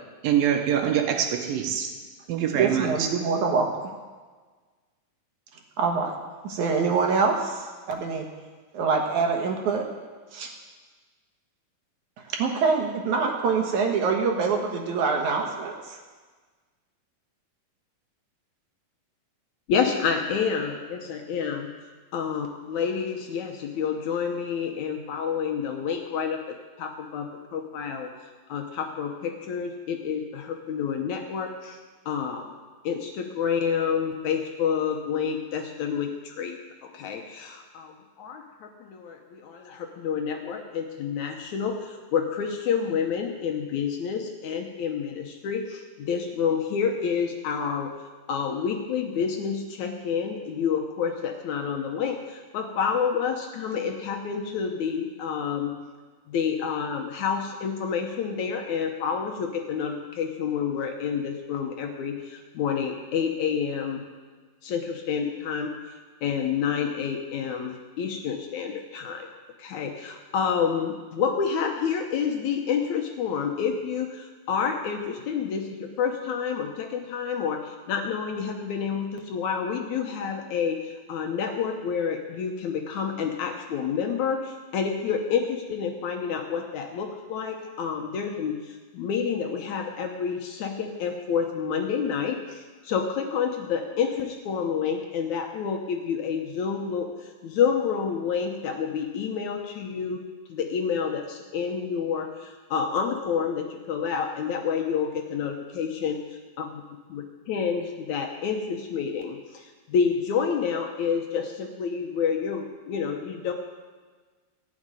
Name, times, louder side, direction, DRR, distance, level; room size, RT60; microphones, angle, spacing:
voice 1, 0.2-1.9 2.3-3.1, right 9 dB, 80° right, 4 dB, 2.9 m, -24 dB
voice 2, 2.6-3.8 5.8-6.1 6.4-8.2 8.7-9.9 10.3-10.5 12.4-16.0, right 5 dB, 65° right, 2 dB, 2.6 m, -25 dB
voice 3, 19.7-21.7 22.1-28.1 28.5-31.8 32.1-32.5 32.8-36.6 36.9-47.9 48.3-55.7 56.3-64.0 64.6-65.7 66.2-69.3 69.6-100.2 100.5-106.2 106.6-106.8 107.1-113.5, left 6 dB, 65° left, 3 dB, 2.1 m, -29 dB
15.0 x 6.4 x 9.0 m, 1.4 s
omnidirectional pair, 4.0 m